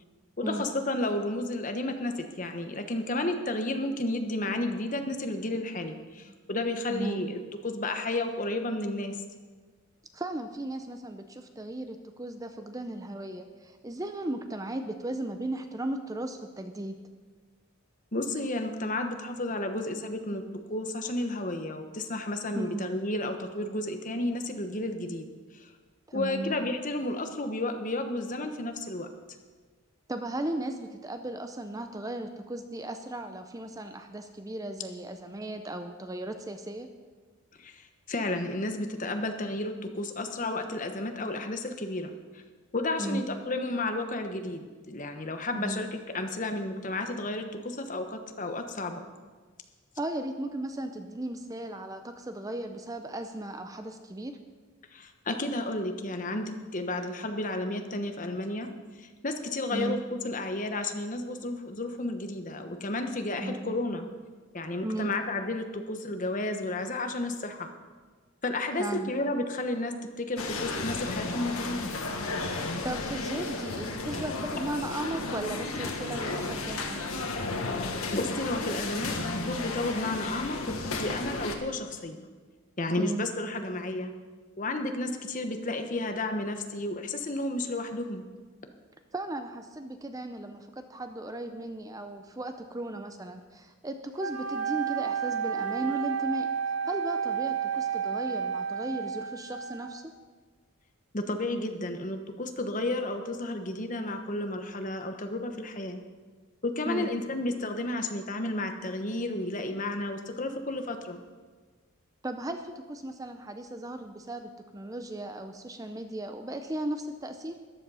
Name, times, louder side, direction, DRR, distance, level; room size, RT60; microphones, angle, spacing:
voice 1, 0.4-9.2 18.1-20.4 20.7-25.3 25.6-25.7 26.1-29.1 37.6-42.4 42.7-49.1 54.9-58.7 59.0-60.0 60.2-64.0 64.5-67.7 68.4-71.9 77.7-77.8 78.1-82.3 82.8-84.1 84.6-88.2 101.1-106.0 106.6-111.2, left 2 dB, 40° left, 6 dB, 1.1 m, -32 dB
voice 2, 6.9-7.3 10.1-17.0 22.5-22.8 26.1-26.5 30.1-36.9 43.0-43.2 45.5-45.9 50.0-54.4 59.7-60.0 63.4-63.8 64.8-65.1 68.8-69.1 72.8-77.1 83.0-83.3 89.1-96.5 96.9-100.0 106.9-107.1 112.2-117.6, right 1 dB, 15° right, 7 dB, 0.6 m, -36 dB
sound 1, 70.4-81.6, left 3 dB, 90° left, 1.5 m, -33 dB
Wind instrument woodwind instrument, 94.2-100.1, right 7 dB, 60° right, 1.0 m, -31 dB
14.0 x 10.5 x 5.6 m, 1.4 s
head